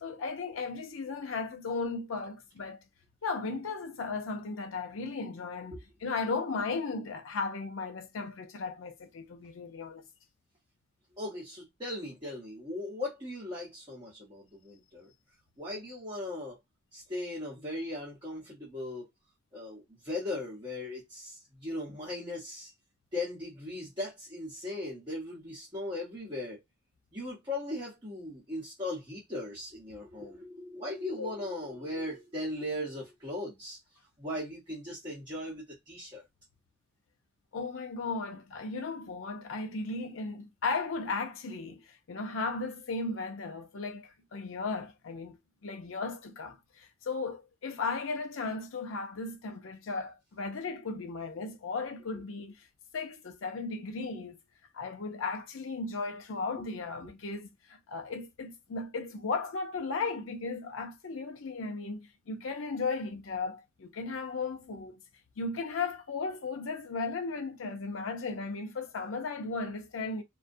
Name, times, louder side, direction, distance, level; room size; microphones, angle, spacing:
voice 1, 0.0-2.8 3.2-10.0 31.1-31.3 37.5-45.4 45.6-52.7 52.9-54.4 54.7-65.0 65.4-70.2, left 4 dB, 80° left, 0.5 m, -36 dB
voice 2, 11.2-15.1 15.6-16.6 16.9-19.1 19.5-22.7 23.1-26.6 27.1-33.8 34.2-36.2, left 1 dB, 25° right, 0.9 m, -38 dB
2.3 x 2.1 x 2.6 m
head